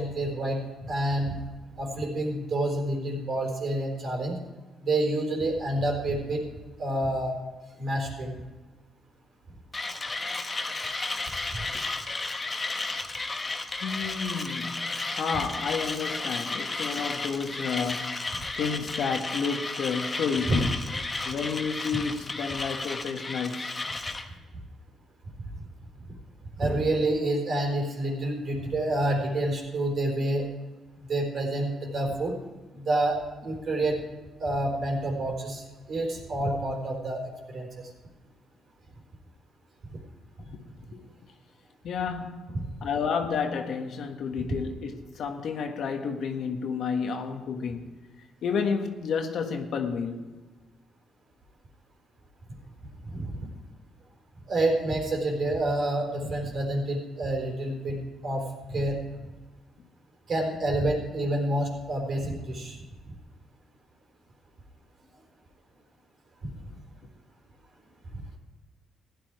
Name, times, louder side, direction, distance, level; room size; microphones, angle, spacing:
voice 1, 0.0-1.4 1.8-4.4 4.8-6.4 6.8-7.3 7.8-8.4 20.5-20.6 26.6-30.5 31.0-32.4 32.7-34.0 34.4-37.2 37.5-37.9 53.0-53.5 54.5-59.0 60.3-62.8, right 1 dB, 55° right, 4.1 m, -28 dB
Mechanisms, 9.7-24.3, left 3 dB, 25° left, 1.2 m, -33 dB
voice 2, 13.8-20.8 21.2-23.8 40.9-41.0 41.8-42.5 42.8-47.9 48.4-50.2, left 5 dB, 70° left, 1.5 m, -31 dB
15.5 x 10.5 x 4.9 m
cardioid pair, 90°, 0 cm